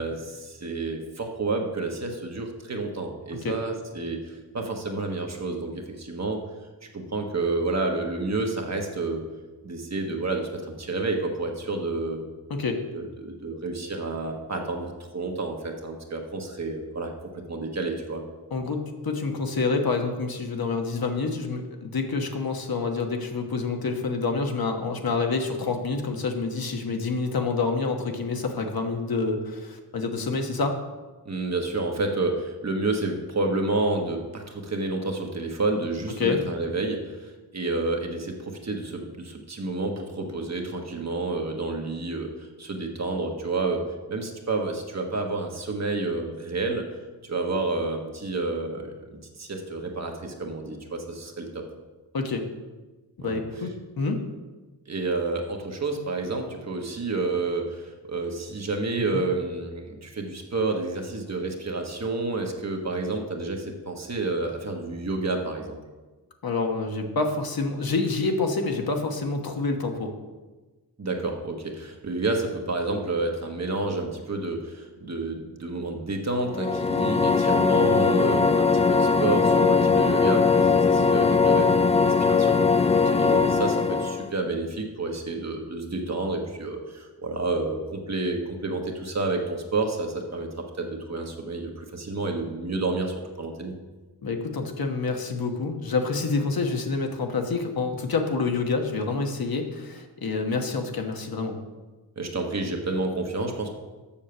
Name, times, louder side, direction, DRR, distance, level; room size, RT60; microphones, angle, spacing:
voice 1, 0.0-6.4 6.9-9.2 9.6-12.2 12.9-17.1 17.5-18.2 31.2-46.8 47.3-51.6 53.2-53.4 54.9-65.8 71.0-93.7 102.2-103.7, right 3 dB, 40° right, 2 dB, 1.2 m, -30 dB
voice 2, 18.5-30.8 36.2-36.4 52.1-52.5 53.2-54.2 59.1-59.3 66.4-70.1 82.9-83.3 94.2-101.6, left 4 dB, 60° left, 4 dB, 1.2 m, -27 dB
sound 1, 76.5-84.3, left 4 dB, 20° left, 0.3 m, -20 dB
7.1 x 6.4 x 6.8 m, 1.2 s
wide cardioid pair, 110°, 40 cm